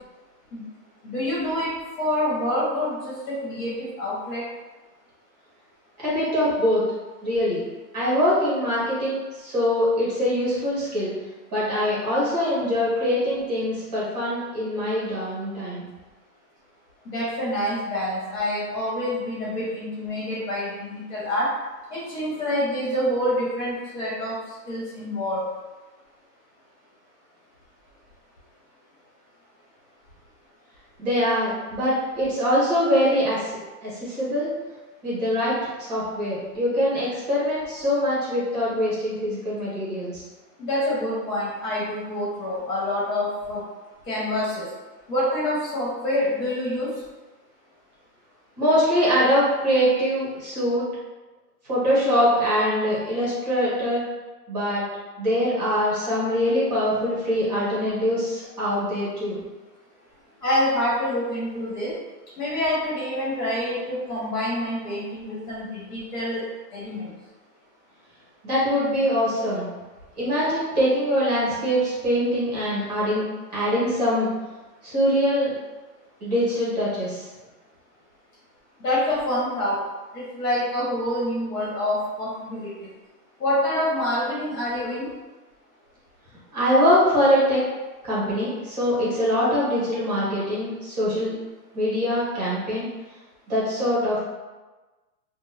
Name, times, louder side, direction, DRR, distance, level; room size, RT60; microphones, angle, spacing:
voice 1, 1.0-4.4 17.0-21.5 21.9-24.4 24.7-25.5 40.6-43.7 44.1-44.7 45.1-46.9 60.4-62.0 62.4-66.4 66.7-67.1 78.8-79.8 80.1-82.9 83.4-85.1, left 1 dB, 55° left, -6 dB, 1.2 m, -26 dB
voice 2, 6.0-6.8 7.2-7.7 7.9-11.1 11.5-15.9 31.0-33.5 33.8-34.5 35.0-40.2 48.6-50.9 51.7-54.0 54.5-54.8 55.2-59.4 68.4-69.8 70.2-73.2 73.5-74.3 74.8-75.6 76.2-77.3 86.5-87.6 88.0-91.3 91.7-92.9 93.5-94.2, equal, 25° right, -8 dB, 0.8 m, -23 dB
3.7 x 2.2 x 2.6 m, 1.2 s
hypercardioid pair, 175°, 49 cm